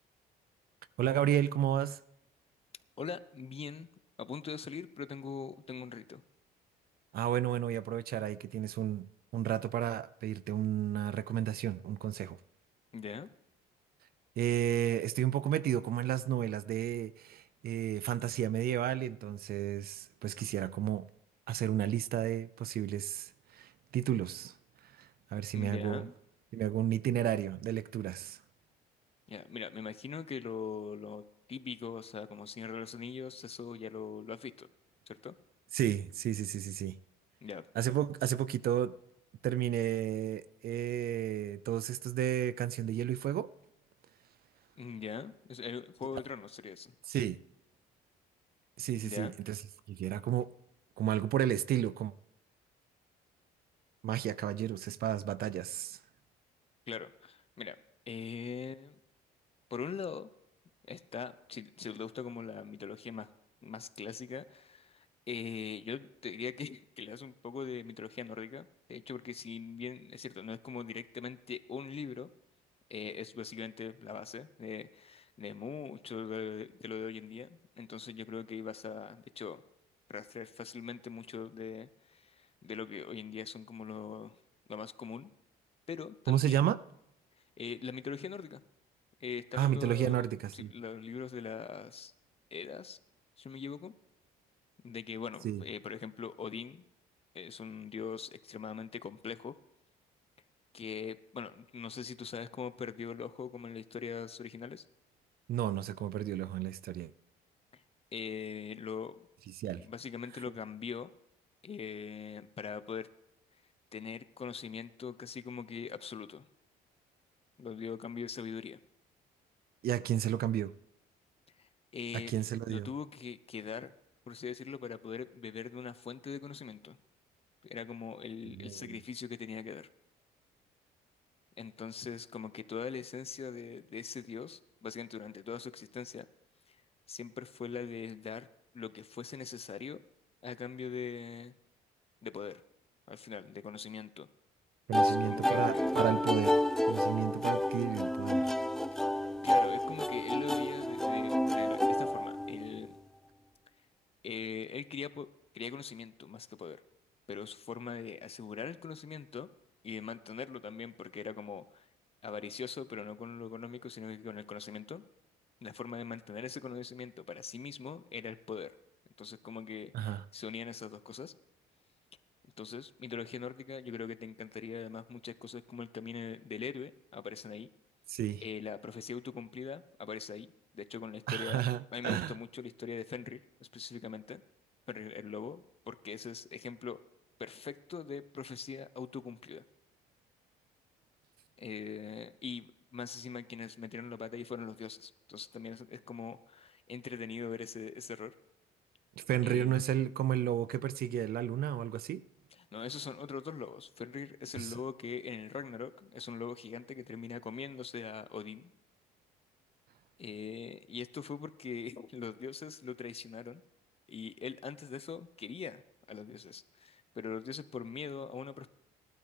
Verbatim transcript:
Hola Gabriel, ¿cómo vas? Hola, bien, a punto de salir, pero tengo, tengo un rito. Ah, bueno, bueno, voy a aprovechar ahí que tienes un, un rato para pedirte una recomendación, un consejo. ¿Ya? Eh, estoy un poco metido como en las novelas de eh, fantasía medieval, entonces pues quisiera como hacer una lista de posibles títulos, a ver si me hago, ¿Ya? si me hago un itinerario de lecturas. Ya, mira, me imagino que lo, lo típico, o sea, como Señor de los Anillos, eso ya lo, lo has visto, ¿cierto? Sí, sí, sí, sí, sí, sí. Ya, Hace, po- hace poquito terminé eh, todos estos de Canción de Hielo y Fuego. mm, ya, es el Juego de Tronos sería eso. Sí, sí, sí, sí. ¿Ya? Entonces quisiera como, como algo por el estilo, como magia, caballeros, espadas, batallas. Claro, mira, eh, por un lado está, si, si te gusta como la mitología más, más clásica, Eh, yo te diría que, que le das un poco de mitología nórdica, de hecho, porque si bien es cierto, no es como directamente un libro, eh, es básicamente la base de, de mucho de, de lo de hoy en día. Entonces yo creo que ahí vas a, de hecho, rastrear fácilmente mucho de, de lo que hoy en día son como lo, lo más común, pero ¿Cómo se también llama? eh, la mitología nórdica. Eh, están Ah, mitología los, nórdica, sí, sí. los libros de las Edas, si no me equivoco. De que, bueno, Sí. eh, por ejemplo, Odín es un dios extremadamente complejo que, bueno, no sé si tú sabes cómo perdió el ojo como en las historias originales. No, no sé cómo perdió el ojo en la historia Eh, lo, oficial. básicamente lo cambió eh, para poder tener conocimiento casi como que absoluto. Lo dio a cambio de sabiduría. ¿Y a quién se lo cambió? ¿A quién se Eh, lo lo dio? tuvo que, que dar, por así decirlo, para poder beber de una fuente de conocimiento. Era como el el Mm. sacrificio que tenía que dar. Entonces, como que toda la esencia de, de ese Dios, básicamente durante toda su existencia, siempre fue la de dar lo que fuese necesario a cambio de, de poder, al final, de conocimiento. Conocimiento para, para el poder. Conocimiento para adquirir el poder. Claro, es como que él lo veía de, de- de esta forma. Él, eh, él quería, po- quería conocimiento más que poder, pero su forma de asegurar el conocimiento y de mantenerlo también, porque era como avaricioso, pero no con lo económico, sino que con el conocimiento, la forma de mantener ese conocimiento para sí mismo era el poder. Entonces, como que Ajá. se unían esas dos cosas. Entonces, mitología nórdica, yo creo que te encantaría además muchas cosas como el camino del héroe aparecen ahí. Eh, Sí. la profecía autocumplida aparece ahí. De hecho, con la historia, a mí me gusta mucho la historia de Fenrir, específicamente, Fenrir el lobo, porque ese es ejemplo perfecto de profecía autocumplida. Eh, y más encima quienes metieron la pata ahí fueron los dioses. Entonces también es, es como entretenido ver ese, ese error. Fenrir no es Eh, el como el lobo que persigue la luna o algo así. no, esos son otros dos lobos. Fenrir es el Es- lobo que en el Ragnarok es un lobo gigante que termina comiéndose a Odín. Eh, y esto fue porque los dioses lo traicionaron y él antes de eso quería a los dioses, pero los dioses por miedo a una prosperidad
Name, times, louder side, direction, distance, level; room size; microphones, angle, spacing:
voice 1, 1.0-2.0 7.1-12.4 14.4-21.1 21.5-24.5 25.0-26.1 26.5-28.4 35.7-37.0 37.8-39.0 39.4-43.5 47.1-47.4 48.8-49.6 49.9-50.5 51.0-52.1 54.0-56.0 86.3-86.8 89.5-90.7 95.4-95.6 105.5-107.1 109.6-109.8 119.8-120.7 122.1-122.9 128.4-129.0 144.9-146.6 146.9-148.6 169.9-170.2 178.1-178.4 181.3-182.3 199.2-202.2 204.5-204.7, right 11 dB, 60° right, 0.5 m, -32 dB
voice 2, 3.0-3.9 4.2-6.2 12.9-13.3 25.5-26.1 29.3-31.2 31.5-34.7 35.1-35.4 37.4-37.7 44.8-46.9 49.0-49.4 56.9-57.8 58.1-59.0 59.7-60.3 60.9-63.3 63.6-72.3 72.9-79.6 80.1-84.4 84.7-85.3 85.9-86.7 87.6-88.6 89.2-90.3 90.5-92.1 92.5-93.0 93.4-93.9 94.8-96.8 97.3-99.5 100.7-104.8 107.7-107.8 108.1-109.2 109.8-111.1 111.6-113.1 113.9-116.5 117.6-118.8 121.6-123.9 124.3-127.0 127.7-129.9 131.6-136.3 136.7-136.8 137.1-138.5 138.7-140.0 140.4-141.5 142.2-142.6 143.1-144.3 145.0-146.0 148.9-149.0 149.4-153.0 154.2-155.3 155.5-156.8 157.3-159.5 159.8-161.9 162.2-165.0 165.6-168.8 169.2-171.3 172.6-177.7 178.4-180.5 180.7-181.6 181.9-184.4 184.9-187.0 187.4-189.6 191.6-198.3 199.4-199.8 202.5-208.7 210.2-213.6 214.1-215.8 216.1-218.7, left 6 dB, 35° left, 0.8 m, -42 dB
sound 1, 144.9-152.9, left 1 dB, ahead, 0.4 m, -30 dB
19.0 x 12.0 x 3.4 m
cardioid pair, 85°, 18 cm